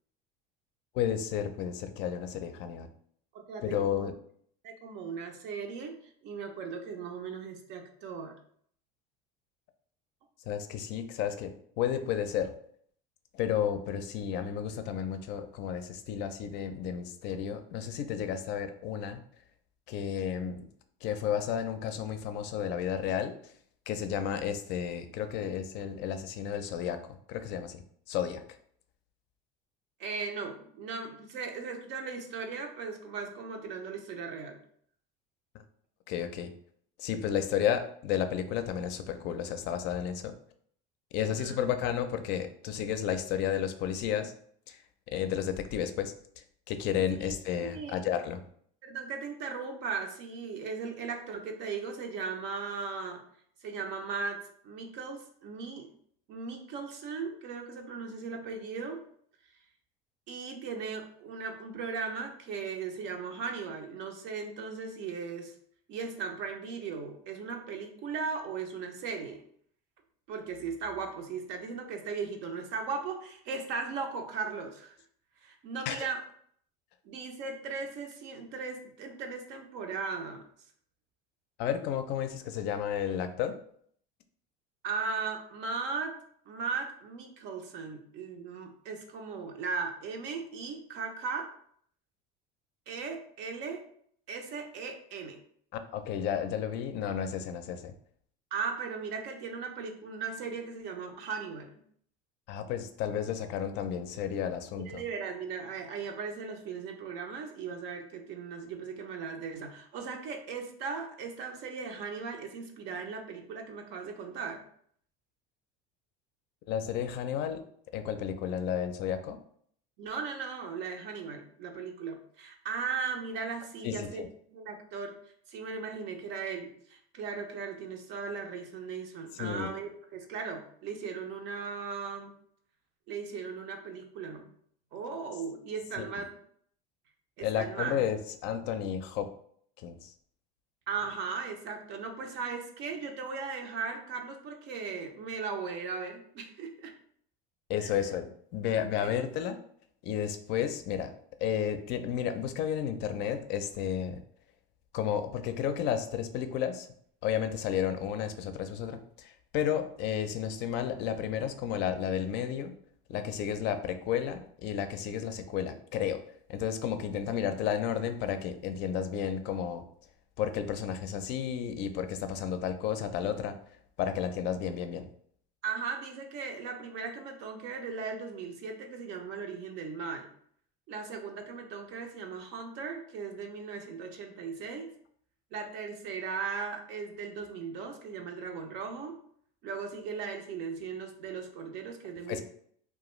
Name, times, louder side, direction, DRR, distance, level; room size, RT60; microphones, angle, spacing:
voice 1, 0.9-2.9 3.6-4.1 10.5-12.5 13.3-19.2 19.9-20.7 21.0-23.3 23.9-28.4 36.1-36.5 37.0-40.3 41.1-44.3 44.7-44.8 45.1-46.1 46.7-48.4 75.9-76.1 81.6-83.6 95.7-97.9 102.5-105.0 116.7-117.6 117.9-119.4 123.8-124.3 129.3-129.7 136.0-136.1 137.4-139.3 139.8-140.1 147.7-149.6 150.0-151.1 151.4-154.2 154.9-156.9 157.2-162.7 163.1-166.2 166.5-169.8 170.4-173.6 174.0-175.1 192.3-192.4, left 9 dB, 60° left, 9 dB, 0.4 m, -32 dB
voice 2, 3.3-4.1 4.6-6.0 6.2-8.3 30.0-34.6 41.2-41.6 47.1-48.1 48.8-53.2 53.6-55.9 56.3-59.0 60.3-65.5 65.9-69.4 70.3-74.9 75.4-76.2 77.1-80.4 84.8-86.1 86.5-91.5 92.9-93.8 94.3-95.4 98.5-101.8 104.8-114.6 120.0-124.3 124.5-125.1 125.5-132.3 133.1-134.5 134.9-136.3 137.4-138.0 140.9-146.9 147.8-147.9 149.0-149.1 175.6-180.3 180.9-184.9 185.5-189.2 189.6-192.4, right 5 dB, 65° right, 3 dB, 0.5 m, -37 dB
2.4 x 2.2 x 3.0 m, 0.62 s
supercardioid pair, 100°, 20 cm